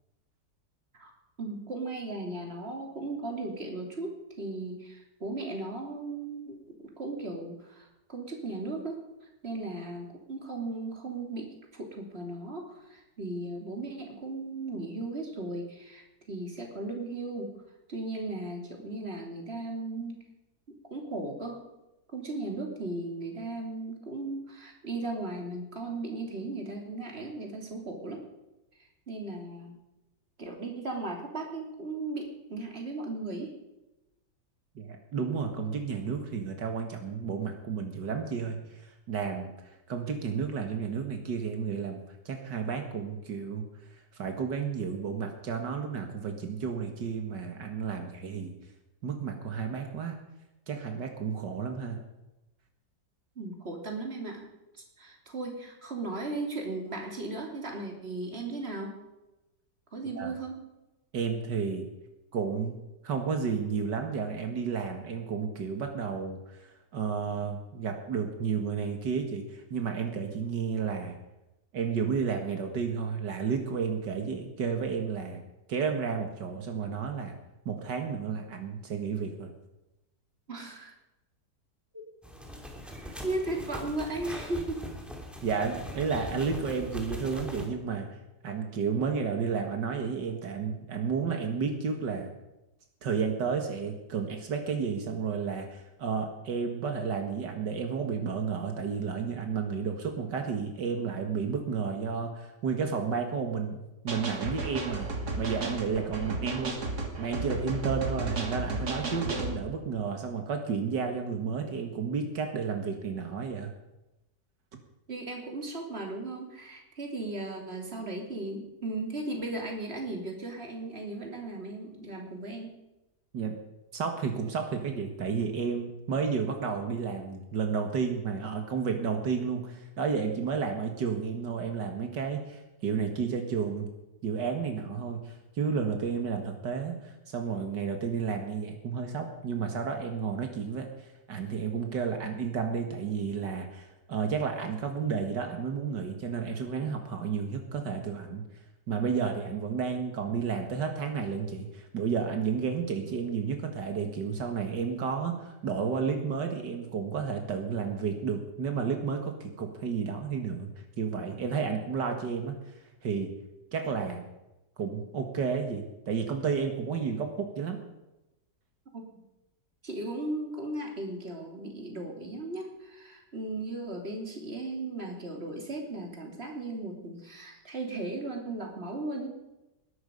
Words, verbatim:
Ừ, cũng may là nhà nó cũng có điều kiện một chút, thì bố mẹ nó cũng kiểu công chức nhà nước á, nên là cũng không không bị phụ thuộc vào nó, vì bố mẹ cũng nghỉ hưu hết rồi thì sẽ có lương hưu. Tuy nhiên là kiểu như là người ta cũng khổ cơ, công chức nhà nước thì người ta cũng đi ra ngoài mà con bị như thế người ta ngại lắm, người ta xấu hổ lắm, nên là kiểu đi ra ngoài các bác ấy cũng bị ngại với mọi người ấy. Dạ, đúng rồi, công chức nhà nước thì người ta quan trọng bộ mặt của mình dữ lắm chị ơi. Đàn công chức nhà nước làm trong nhà nước này kia thì em nghĩ là chắc hai bác cũng chịu phải cố gắng giữ bộ mặt cho nó lúc nào cũng phải chỉnh chu này kia, mà anh làm vậy thì mất mặt của hai bác quá, chắc hai bác cũng khổ lắm ha. Ừ, khổ tâm lắm em ạ. Thôi không nói đến chuyện bạn chị nữa, cái dạo này thì em thế nào, có gì vui không? Em thì cũng không có gì nhiều lắm, dạo này em đi làm em cũng kiểu bắt đầu ờ, gặp được nhiều người này kia chị, nhưng mà em kể chị nghe là em vừa mới đi làm ngày đầu tiên thôi là lead của em kể với kêu với em là kéo em ra một chỗ xong rồi nói là một tháng nữa là anh sẽ nghỉ việc rồi. Nghe tuyệt vọng vậy. Dạ đấy là anh lead của em chị, dễ thương lắm chị, nhưng mà anh kiểu mới ngày đầu đi làm anh nói vậy với em tại anh anh muốn là em biết trước là thời gian tới sẽ cần expect cái gì, xong rồi là ờ, em có thể làm gì với anh để em không có bị bỡ ngỡ, tại vì lỡ như anh mà nghỉ đột xuất một cái thì em lại bị bất ngờ do nguyên cái phòng ban của một mình mình ảnh với em mà mà giờ anh nghĩ là còn một em luôn mà em chưa được intern thôi, thành ra là anh phải nói trước để em đỡ bất ngờ, xong rồi có chuyện giao cho người mới thì em cũng biết cách để làm việc này nọ vậy. Nhưng em cũng sốc mà đúng không? Thế thì ờ, sau đấy thì ừ, thế thì bây giờ anh ấy đã nghỉ việc chưa, hay anh anh ấy vẫn đang làm em làm cùng với em? Dạ, sốc thì cũng sốc thì cái gì, tại vì em mới vừa bắt đầu đi làm lần đầu tiên mà ở công việc đầu tiên luôn đó, giờ em chỉ mới làm ở trường em thôi, em làm mấy cái kiểu này kia cho trường dự án này nọ thôi, chứ lần đầu tiên em đi làm thực tế. Xong rồi ngày đầu tiên đi làm như vậy cũng hơi sốc, nhưng mà sau đó em ngồi nói chuyện với anh thì em cũng kêu là anh yên tâm đi, tại vì là ờ, chắc là anh có vấn đề gì đó anh mới muốn nghỉ, cho nên là em sẽ cố gắng học hỏi nhiều nhất có thể từ anh, mà bây giờ thì anh vẫn đang còn đi làm tới hết tháng này luôn chị. Bữa giờ anh vẫn gắng chỉ cho em nhiều nhất có thể để kiểu sau này em có đổi qua lead mới thì em cũng có thể tự làm việc được, nếu mà lead mới có kỳ cục hay gì đó thì nữa, kiểu vậy em thấy anh cũng lo cho em á, thì chắc là cũng ok gì, tại vì công ty em cũng có nhiều góc khuất dữ lắm. Chị cũng cũng ngại kiểu bị đổi lắm nhá. Ừ, như ở bên chị ấy mà kiểu đổi sếp là cảm giác như một thay thế luôn, lọc máu luôn.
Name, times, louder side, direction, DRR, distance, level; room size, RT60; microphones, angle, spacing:
voice 1, 1.4-9.0 9.4-17.6 17.9-20.2 20.7-21.6 22.1-28.2 28.8-29.8 30.4-33.6 53.4-54.4 54.7-59.0 59.9-60.7 80.5-80.9 81.9-82.0 83.2-84.8 106.2-106.3 115.1-122.8 168.9-169.2 169.8-179.3, right 2 dB, 35° right, 1 dB, 3.3 m, -36 dB
voice 2, 34.8-43.7 43.9-48.5 49.0-50.2 50.7-52.0 60.2-60.3 61.1-61.9 62.3-62.8 63.0-71.2 71.7-75.4 75.7-77.4 77.7-79.5 83.0-83.2 85.4-88.1 88.4-92.4 93.0-105.1 105.4-106.8 107.2-113.7 123.3-123.6 123.9-133.9 134.2-148.4 148.9-160.7 161.0-162.7 163.0-163.3 163.7-164.2 164.8-167.8, right 6 dB, 85° right, 4 dB, 2.3 m, -32 dB
sound 1, 82.2-87.7, equal, ahead, 2.7 m, -41 dB
sound 2, 104.1-109.6, right 2 dB, 65° right, 3.0 m, -33 dB
20.5 x 12.0 x 5.3 m, 0.96 s
omnidirectional pair, 1.8 m